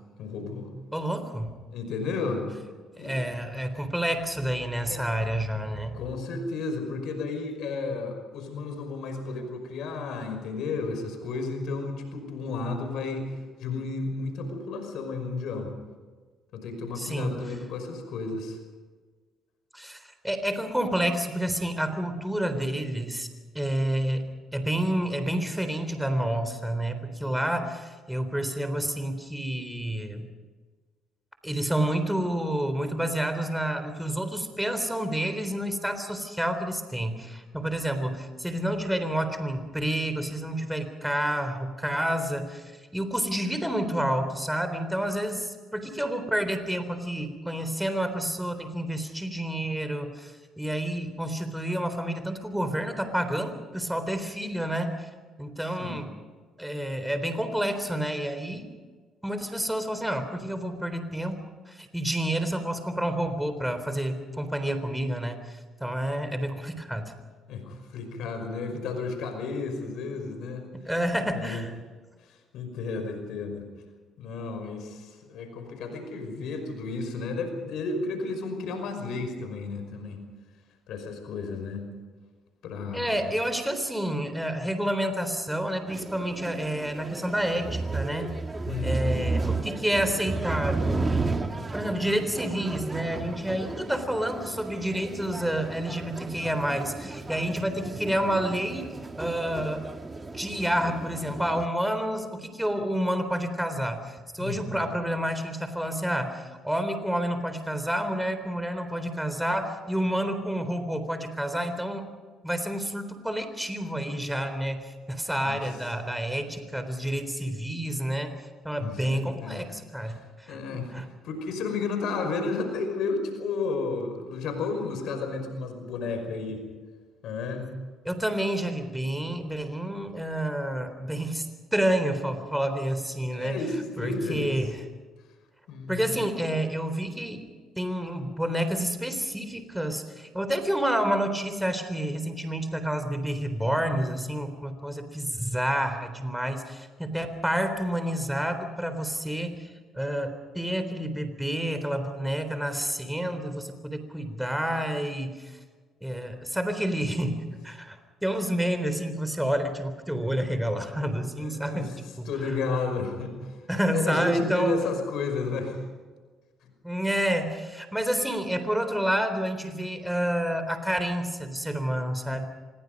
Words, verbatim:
um robô. Ô, louco. Entendeu? É, é complexo daí nessa área já, né? Com certeza, porque daí é, os humanos não vão mais poder procriar, entendeu? Essas coisas, então, tipo, por um lado vai diminuir muita população aí mundial. Então tem que tomar cuidado Sim. também com essas coisas. É, é complexo porque, assim, a cultura deles é, é, bem, é bem diferente da nossa, né? Porque lá eu percebo, assim, que eles são muito, muito baseados na, no que os outros pensam deles e no status social que eles têm. Então, por exemplo, se eles não tiverem um ótimo emprego, se eles não tiverem carro, casa, e o custo de vida é muito alto, sabe? Então, às vezes, por que que eu vou perder tempo aqui conhecendo uma pessoa, tem que investir dinheiro e aí constituir uma família, tanto que o governo está pagando o pessoal ter filho, né? Então, é, é bem complexo, né? E aí muitas pessoas falam assim, ah, por que eu vou perder tempo e dinheiro se eu posso comprar um robô para fazer companhia comigo, né? Então é, é bem complicado. É complicado, né? Evitar dor de cabeça às vezes, né? É. Entendo, entendo. Não, mas é complicado, tem que ver tudo isso, né? Deve, eu creio que eles vão criar umas leis também, né? Também, para essas coisas, né? Pra... É, eu acho que assim, a regulamentação, né? Principalmente é, na questão da ética, né? É, o que, que é aceitável? Por exemplo, direitos civis, né? A gente ainda está falando sobre direitos uh, L G B T Q I A mais, e aí a gente vai ter que criar uma lei uh, de I A, por exemplo. Ah, humanos, o que, que o humano pode casar? Se hoje a problemática a gente está falando assim, ah, homem com homem não pode casar, mulher com mulher não pode casar, e humano com robô pode casar, então vai ser um surto coletivo aí já, né? Nessa área da, da ética, dos direitos civis, né? Então é bem complexo, cara. É, porque se não me engano, eu tava vendo, já tem meio tipo no Japão, os casamentos com umas bonecas aí. É. Eu também já vi bem, bem, uh, bem estranho, pra falar bem assim, né? Porque, porque assim, é, eu vi que tem bonecas específicas. Eu até vi uma, uma notícia, acho que recentemente, daquelas bebê reborns, assim, uma coisa bizarra demais. Tem até parto humanizado para você uh, ter aquele bebê, aquela boneca nascendo, e você poder cuidar. E, é, sabe aquele... Tem uns memes, assim, que você olha, tipo, com o teu olho arregalado, assim, sabe? Tipo... Tô ligado. Sabe? Então... essas coisas, né? É, mas assim, é, por outro lado, a gente vê uh, a carência do ser humano, sabe?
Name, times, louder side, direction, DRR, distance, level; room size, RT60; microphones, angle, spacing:
voice 1, 0.2-0.7 1.7-2.5 3.0-3.2 4.9-5.0 5.9-13.3 13.6-15.7 16.5-18.6 55.8-56.1 67.5-70.7 71.3-71.6 72.3-73.6 74.2-80.2 80.9-81.8 82.6-83.3 88.7-89.4 97.8-97.9 104.4-104.9 115.4-115.6 118.8-119.6 120.5-120.9 121.2-126.6 127.2-127.7 133.3-134.5 135.7-136.2 161.4-161.9 162.3-163.6 163.9-165.9, left 3 dB, 75° left, 6 dB, 5.6 m, -32 dB
voice 2, 0.9-1.5 3.0-6.0 17.0-17.4 19.7-23.3 23.5-30.3 31.4-42.6 42.9-55.1 55.4-56.1 56.6-58.7 59.2-67.1 70.7-71.7 82.9-88.3 88.8-91.4 91.7-98.9 99.2-99.9 100.3-112.1 112.4-118.3 118.6-120.6 120.9-121.1 128.1-131.5 131.7-133.6 134.0-134.8 135.9-137.5 137.8-149.6 149.9-155.6 156.0-162.6 163.7-164.8 166.8-172.5, right 1 dB, 5° right, 8 dB, 3.7 m, -29 dB
sound 1, 85.9-101.7, right 3 dB, 25° right, 2.0 m, -33 dB
26.0 x 22.0 x 5.4 m, 1.4 s
supercardioid pair, 65°, 0 cm